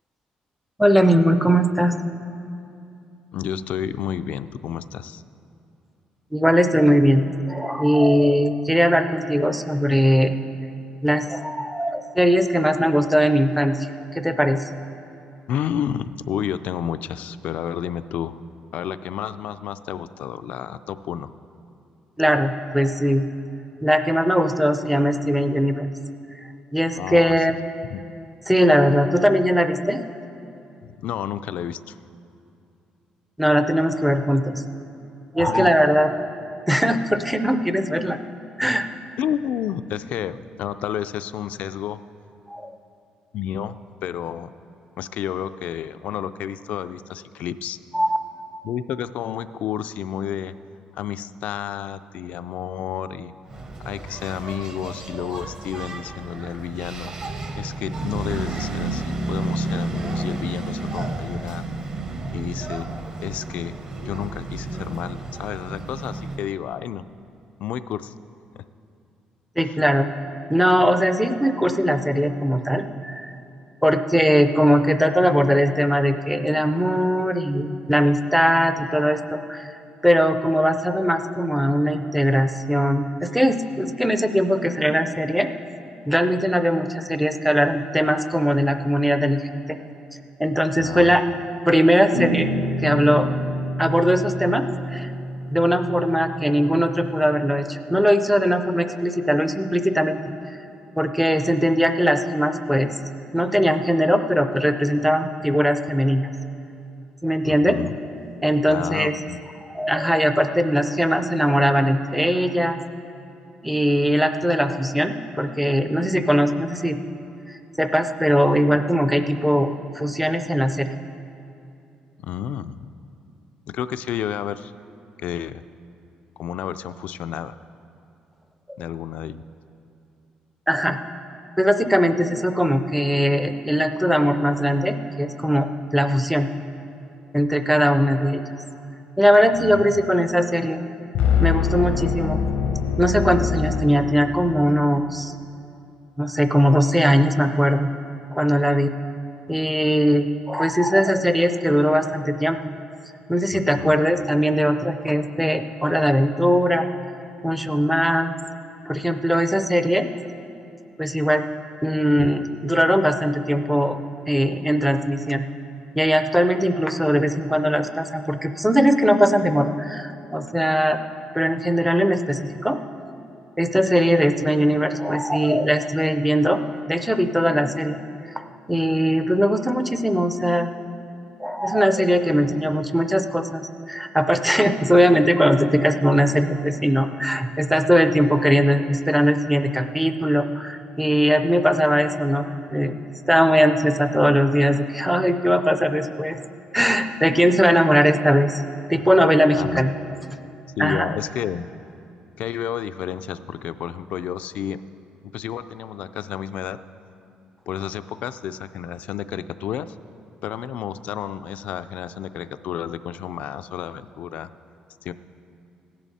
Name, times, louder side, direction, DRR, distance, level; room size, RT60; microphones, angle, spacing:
voice 1, 0.8-1.9 6.3-10.3 11.0-13.9 14.1-14.6 22.2-23.3 23.8-25.9 26.7-27.6 28.5-30.0 33.4-34.6 35.3-36.1 36.7-38.2 38.6-38.9 42.5-42.7 47.9-48.2 69.6-70.1 70.5-73.3 73.8-79.7 80.0-85.5 86.1-89.6 90.4-91.2 91.7-92.5 92.8-93.3 93.8-95.1 95.5-100.2 101.0-103.0 103.3-106.3 107.2-107.8 108.4-109.1 109.7-112.8 113.6-117.0 117.8-120.9 130.7-131.0 131.6-136.5 137.3-138.4 139.2-140.8 141.4-142.4 143.0-145.3 146.2-147.9 148.3-148.9 149.5-152.7 153.3-156.9 157.4-158.3 158.9-160.1 161.0-161.4 161.8-164.0 164.3-165.5 166.0-171.0 171.3-172.8 173.6-176.6 176.9-178.0 178.7-180.7 181.4-196.4 196.7-198.6 198.9-200.0 200.8-201.1, equal, ahead, 8 dB, 0.4 m, -20 dB
voice 2, 3.3-5.2 15.5-18.4 18.7-21.3 27.0-27.4 27.9-28.0 31.0-32.0 35.4-35.7 39.2-42.0 43.3-44.5 45.0-47.8 48.6-50.5 50.9-53.3 53.8-61.6 62.3-62.9 63.2-63.7 64.0-67.0 67.6-68.1 68.6-68.7 69.6-69.7 90.8-91.2 107.4-108.0 108.7-109.4 122.2-122.9 123.7-124.7 125.2-125.6 126.4-127.6 128.8-129.4 139.5-140.0 153.5-154.0 162.2-162.3 199.5-199.9 200.8-201.7 202.4-204.8 205.2-206.8 207.7-210.0 210.4-214.5 215.0-215.1, left 9 dB, 65° left, 13 dB, 0.3 m, -30 dB
Engine, 53.5-66.5, right 2 dB, 30° right, 0.7 m, -31 dB
sound 1, 92.1-97.1, right 1 dB, 80° right, 1.6 m, -29 dB
sound 2, 141.1-144.6, left 7 dB, 85° left, 0.8 m, -23 dB
17.0 x 10.5 x 4.2 m, 2.6 s
cardioid pair, 175°, 3 cm